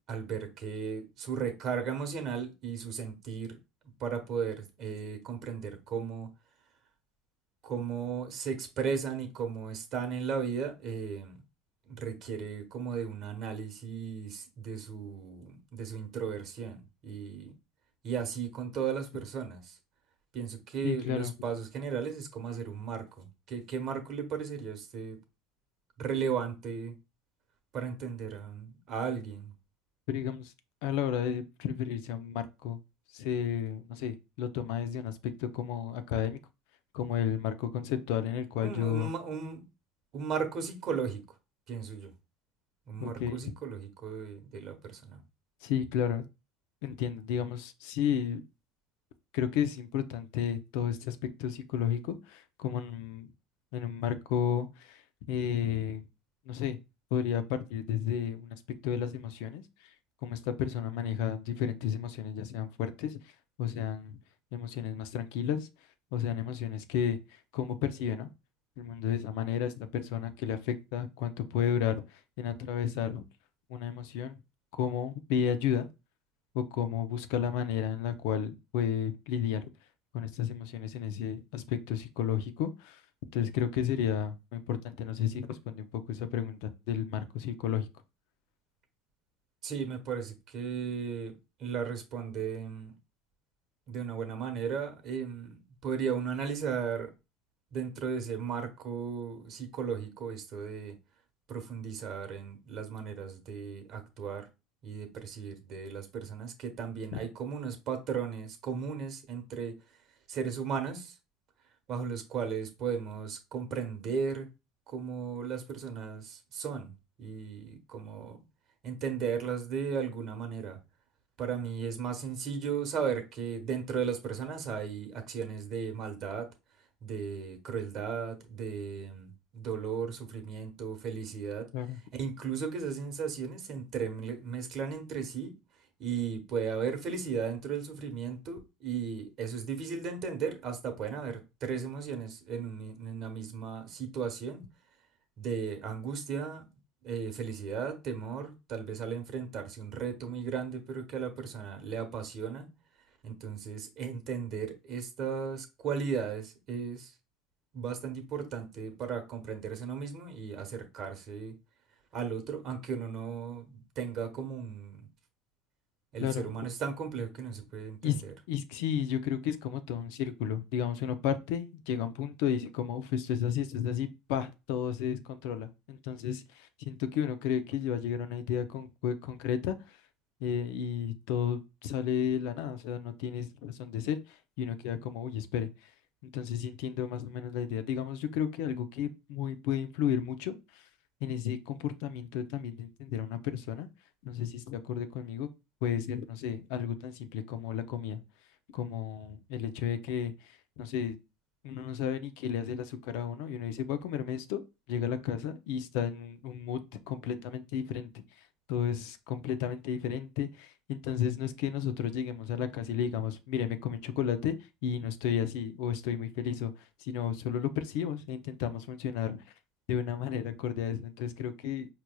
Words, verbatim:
al ver que su recarga emocional y su sentir para poder eh, comprender cómo, cómo se expresan y cómo están en la vida, eh, requiere como de un análisis de su, de su introversión y, y así con todas las personas. Pienso Sí, que los claro. pasos generales es como hacer un marco. ¿Qué, qué marco le parecería a usted relevante para entender a, a alguien? Pero digamos, a la hora de referirse a un marco, se, no sé, lo toma desde un aspecto como académico, como el marco conceptual en el cual Un, un yo, ma- un- un marco psicológico, pienso yo. Un ok, marco psicológico de, de la persona. sí, claro, entiendo. Digamos, sí, creo que es importante todo este aspecto psicológico como en, un en un marco, eh, no sé, podría partir desde un aspecto de las emociones, cómo esta persona maneja diferentes emociones, ya sean fuertes o sean emociones más tranquilas o sean emociones que, cómo percibe, ¿no? El mundo de esa manera, esta persona que le afecta, cuánto puede durar en atravesar una emoción, cómo pide ayuda o cómo busca la manera en la cual puede lidiar con estas emociones en ese aspecto psicológico. Entonces creo que sería muy importante, no sé si responde un poco esa pregunta del marco psicológico. Sí, me parece que la responde mm, de una buena manera. Em, podría uno analizar dentro de ese marco psicológico esto de profundizar en las maneras de actuar y de percibir de las personas, que también hay como unos patrones comunes entre seres humanos bajo los cuales podemos comprender cómo las personas son y cómo entenderlas de alguna manera. Para mí es más sencillo saber que dentro de las personas hay acciones de maldad, de crueldad, de dolor, sufrimiento, felicidad, Claro. e incluso que esas sensaciones se entremezclan entre sí y puede haber felicidad dentro del sufrimiento y eso es difícil de entender. Hasta pueden haber tres emociones en, un mi- en una misma situación de angustia, eh, felicidad, temor, tal vez al enfrentarse a un reto muy grande pero que a la persona le apasiona. Entonces, entender estas cualidades es bastante importante para comprenderse a uno mismo y acercarse al otro, aunque uno no tenga como un el ser Claro. humano es tan complejo que no se puede Y, s- entender. y s- sí, yo creo que es como todo un círculo. Digamos, uno parte, llega a un punto y dice como, uff, esto es así, esto es así, pa, todo se descontrola. Entonces, siento que uno cree que ya va a llegar a una idea con- concreta, eh, y todo sale de la nada, o sea, no tienes razón de ser y uno queda como, uy, espere. Entonces sí entiendo más o menos la idea. Digamos, yo creo que algo que muy puede influir mucho en ese comportamiento de también de entender a una persona, no sé si está de acuerdo conmigo, puede ser, no sé, algo tan simple como la comida, como el hecho de que, no sé, uno no sabe ni qué le hace el azúcar a uno y uno dice, voy a comerme esto, llega a la casa y está en un mood completamente diferente. Todo es completamente diferente. Entonces no es que nosotros lleguemos a la casa y le digamos, mire, me comí chocolate y no estoy así o estoy muy feliz, o, sino solo lo percibimos e intentamos funcionar de una manera acorde a eso. Entonces creo que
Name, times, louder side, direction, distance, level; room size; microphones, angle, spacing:
voice 1, 0.1-3.6 4.0-6.3 7.6-11.4 11.9-17.5 18.0-19.8 20.3-25.2 26.0-26.9 27.7-29.5 38.6-39.7 40.1-41.2 41.7-42.1 42.9-45.2 89.6-93.0 93.9-97.1 97.7-101.0 101.5-104.5 104.8-109.7 110.3-111.1 111.9-114.5 114.9-118.4 118.8-120.8 121.4-126.5 127.0-131.7 132.1-135.5 136.0-144.6 145.4-146.6 147.0-152.7 153.2-157.1 157.7-161.5 162.1-165.1 166.1-168.3, right 6 dB, 55° right, 1.1 m, -36 dB
voice 2, 20.8-21.3 30.1-30.5 30.8-32.8 33.1-36.4 36.9-39.1 43.0-43.4 45.6-46.3 46.8-48.4 49.3-53.3 53.7-55.0 55.3-56.1 56.5-56.8 57.1-59.6 60.2-63.2 63.6-64.2 64.5-65.7 66.1-67.2 67.5-68.3 68.8-73.2 73.7-74.4 74.8-75.9 76.5-79.7 80.1-83.0 83.3-87.9 107.1-107.2 131.7-132.0 166.2-166.5 168.0-168.2 168.5-180.0 180.4-185.9 186.3-190.8 191.2-193.9 194.2-195.5 195.8-198.2 198.7-201.2 201.6-204.6 204.9-206.8 207.1-208.1 208.7-214.5 214.8-216.7 217.0-219.4 219.9-221.9, left 9 dB, 75° left, 0.5 m, -32 dB
4.7 x 2.9 x 2.2 m
supercardioid pair, 95°, 0 cm